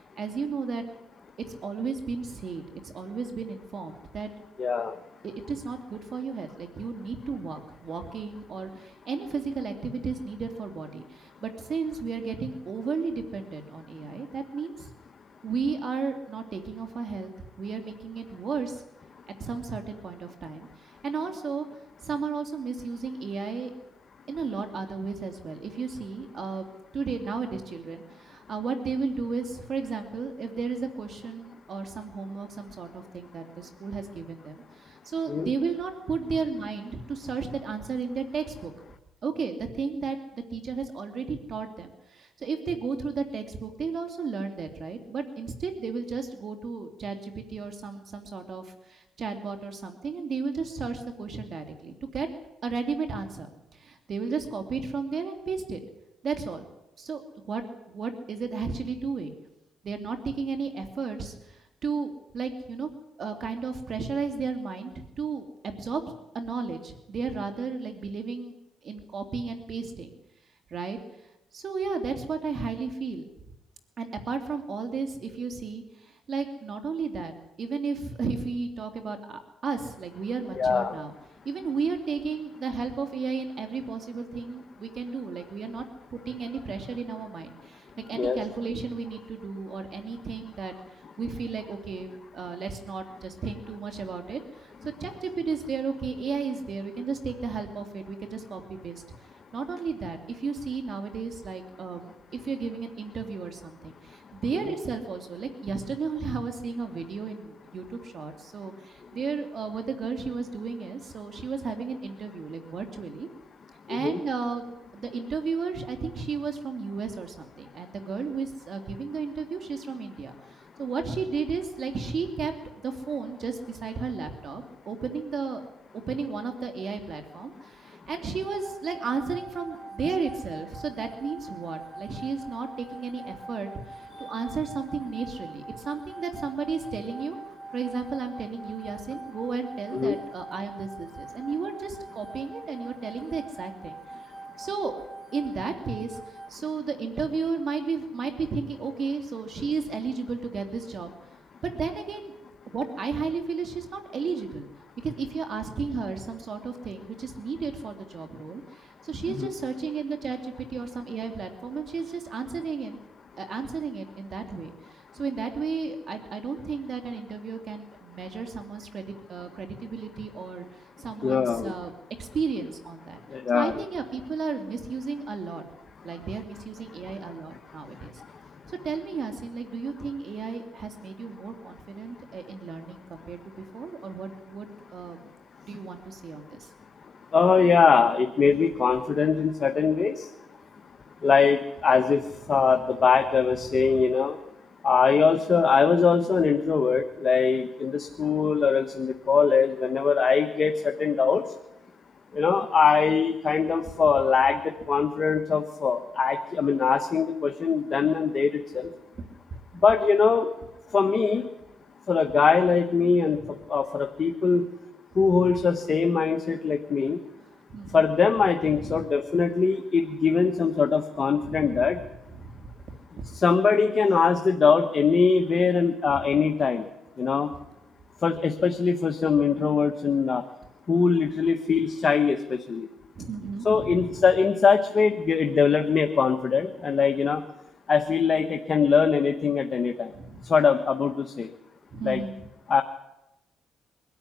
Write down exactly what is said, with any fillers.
As you know that it's always been said, it's always been informed that Yeah. i- it is not good for your health. Like you need to walk, walking or any physical activity is needed for body. But since we are getting overly dependent on A I, that means we are not taking of our health. We are making it worse at some certain point of time. And also, some are also misusing A I in a lot other ways as well. If you see uh, today nowadays children, uh, what they will do is, for example, if there is a question or some homework, some sort of thing that the school has given them, so they will not put their mind to search that answer in their textbook. Okay, the thing that the teacher has already taught them. So if they go through the textbook, they will also learn that, right? But instead, they will just go to ChatGPT or some some sort of chatbot or something, and they will just search the question directly to get a ready-made answer. They will just copy it from there and paste it. That's all. So what what is it actually doing? They are not taking any efforts to, like, you know, uh, kind of pressurize their mind to absorb a knowledge. They are rather like believing in copying and pasting, right? So yeah, that's what I highly feel. And apart from all this, if you see, like, not only that, even if if we talk about u- us, like we are matured Yeah. now, even we are taking the help of A I in every possible thing we can do. Like we are not putting any pressure in our mind, like any Yes. calculation we need to do or anything that we feel like, okay, uh, let's not just think too much about it. So ChatGPT is there, okay, A I is there, we can just take the help of it, we can just copy paste. Not only that, if you see nowadays, like um, if you're giving an interview or something, there itself also, like yesterday only I was seeing a video in YouTube shorts. So there, uh, what the girl she was doing is, so she was having an interview like virtually, and Mm-hmm. uh, the interviewer, I think she was from U S or something, and the girl who is uh, giving the interview, she's from India. So what she did is, like, she kept the phone just beside her laptop, opening the opening one of the A I platform, and she was like answering from there itself. So that means what? Like she is not taking any effort to answer something naturally. It's something that somebody is telling you. For example, I'm telling you, Yasin, go and tell that Mm-hmm. uh, I am this, this, this, and you are just copying it and you are telling the exact thing. So in that case, so the interviewer might be might be thinking, okay, so she is eligible to get this job. But then again, what I highly feel is she's not eligible, because if you're asking her some sort of thing which is needed for the job role, so she's just searching in the chat G P T or some A I platform and she's just answering it, uh, answering it in that way. So in that way, I, I don't think that an interviewer can measure someone's credit uh, credibility or someone's Yeah. uh, experience on that. So I Yeah. think, yeah, people are misusing a lot. Like they are misusing A I a lot nowadays. So tell me, Yasin, like, do you think A I has made you more confident uh, in learning compared to before, or what? What uh, do you want to say on this? Oh yeah, it made me confident in certain ways. Like as if uh, the back I was saying, you know, I also I was also an introvert. Like in the school or else in the college, whenever I get certain doubts, you know, I kind of uh, lack that confidence of uh, act, I mean asking the question then and there itself. But you know, for me, for a guy like me, and for, uh, for a people who holds the same mindset like me, for Hmm. them, I think so. Definitely, it given some sort of confidence that somebody can ask the doubt anywhere and uh, anytime. You know, for especially for some introverts and uh, who literally feel shy, especially. So Hmm. in su- in such way, it, it developed me a confidence, and like you know, I feel like I can learn anything at any time. That's what I'm about to say. Like, Hmm. I,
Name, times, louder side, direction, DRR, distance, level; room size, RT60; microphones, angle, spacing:
voice 1, 0.2-0.8 1.5-4.3 5.2-14.9 15.4-18.8 19.3-21.7 22.0-23.7 24.3-26.7 26.9-38.7 39.2-52.3 52.6-55.8 56.2-56.7 57.0-59.4 59.8-62.9 63.2-66.0 66.3-68.5 68.8-70.1 70.7-71.0 71.5-73.2 74.0-81.1 81.4-85.9 86.1-99.0 99.5-113.3 113.9-114.6 114.9-125.6 126.1-137.4 137.7-144.3 144.6-145.0 145.3-151.1 151.6-152.3 152.7-154.7 155.0-163.0 163.4-171.9 172.2-173.2 173.5-175.6 176.0-178.1 178.7-185.2 185.7-186.7 193.7-194.0 209.2-209.3 209.5-209.8 215.2-215.5 217.4-218.0 218.7-219.0 221.4-223.3 233.2-234.2 240.1-240.4 241.9-242.5, right 5 dB, 55° right, 6 dB, 2.6 m, -33 dB
voice 2, 4.6-4.9 35.3-35.5 80.6-81.0 88.2-88.4 113.9-114.2 134.2-134.3 139.9-140.1 159.4-159.5 171.2-171.7 173.3-173.8 187.3-190.3 191.2-194.4 194.8-201.4 202.3-208.9 209.8-210.5 210.9-211.5 212.1-214.7 215.1-217.2 217.9-222.0 223.3-226.8 227.2-227.5 228.2-230.4 230.9-232.9 233.6-237.4 237.9-240.1 240.5-241.5 242.0-242.2 242.7-242.8, left 5 dB, 40° left, 6 dB, 1.4 m, -22 dB
sound 1, 128.4-146.5, right 3 dB, 20° right, 7.8 m, -44 dB
23.5 x 13.5 x 9.8 m, 0.93 s
cardioid pair, 90°, 0 cm